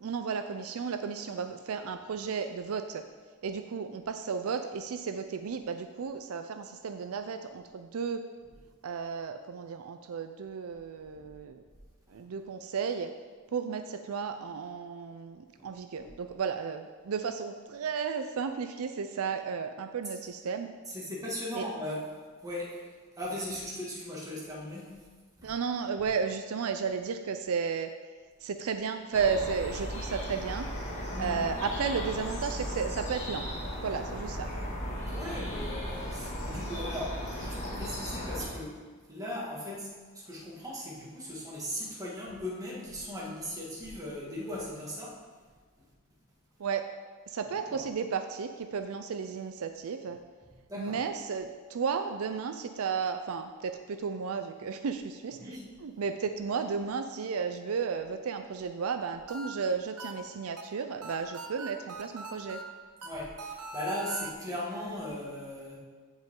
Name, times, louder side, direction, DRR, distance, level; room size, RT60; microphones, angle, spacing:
voice 1, 0.0-3.0 3.4-8.2 8.8-11.6 12.1-13.1 13.5-20.7 21.5-21.7 25.4-27.9 28.4-30.7 31.2-33.4 33.8-34.5 46.6-46.8 47.3-50.2 50.8-55.4 55.8-62.6, right 6 dB, 70° right, 8 dB, 0.4 m, -33 dB
voice 2, 20.9-22.1 22.4-24.9 25.4-25.5 31.1-31.4 35.1-38.8 39.1-45.2 45.8-45.9 47.6-47.8 50.7-51.0 55.4-55.6 63.0-65.8, left 1 dB, 15° right, -5 dB, 1.9 m, -38 dB
sound 1, 29.1-38.5, equal, 30° left, 2.1 m, -36 dB
sound 2, 59.3-64.3, right 3 dB, 85° right, 1.0 m, -43 dB
14.5 x 5.2 x 3.7 m, 1.5 s
head